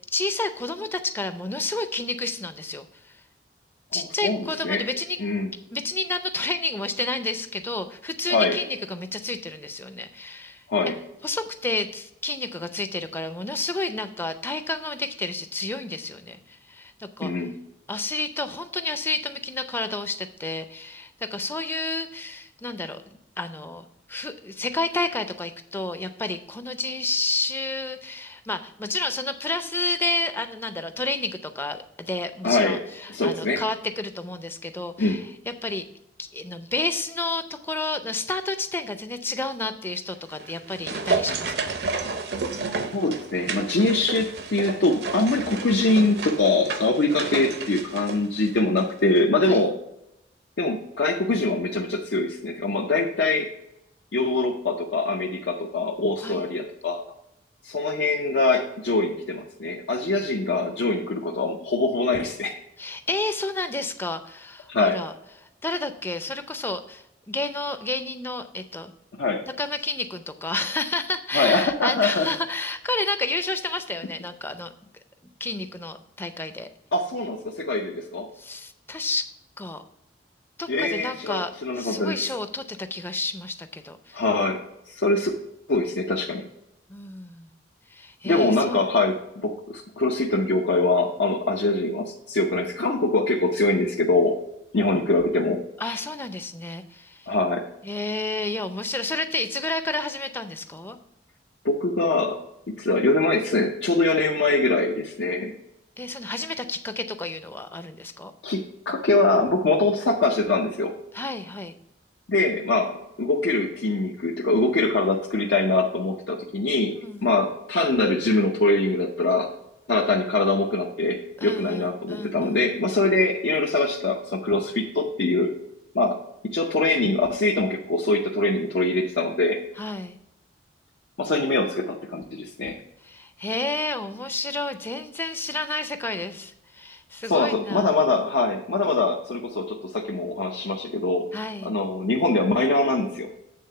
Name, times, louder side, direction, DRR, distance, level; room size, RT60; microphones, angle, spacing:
voice 1, 0.1-3.1 3.9-5.2 5.7-10.6 11.2-17.3 17.9-23.0 23.4-35.9 36.2-41.8 49.4-49.7 56.2-56.5 62.8-65.1 65.4-68.9 69.6-74.7 75.4-76.7 78.4-79.3 79.6-79.8 80.6-84.2 86.9-87.5 87.9-88.9 95.8-97.3 97.8-101.0 106.0-108.3 111.1-111.7 117.0-117.3 121.4-122.6 129.8-130.2 133.0-137.9 141.3-141.7, left 2 dB, 15° left, 9 dB, 0.5 m, -30 dB
voice 2, 4.2-4.8 5.2-5.5 8.3-8.6 10.7-10.9 17.2-17.6 32.4-32.8 33.1-33.6 35.0-35.2 42.9-49.7 50.6-53.5 54.1-57.0 57.6-62.6 64.7-65.0 69.2-69.4 71.3-72.3 76.9-78.3 80.7-82.3 84.1-84.6 84.9-85.3 85.7-86.5 88.3-94.4 94.7-96.0 97.3-97.6 101.6-102.4 102.8-105.5 108.4-110.9 112.3-119.5 119.9-125.5 125.9-126.2 126.5-129.6 131.2-132.8 137.3-141.3 141.6-143.3, left 2 dB, 70° left, 1 dB, 0.6 m, -23 dB
sound 1, 40.3-48.9 49.2-49.3, right 4 dB, 65° right, 0.7 m, -31 dB
8.5 x 3.6 x 6.6 m, 0.84 s
head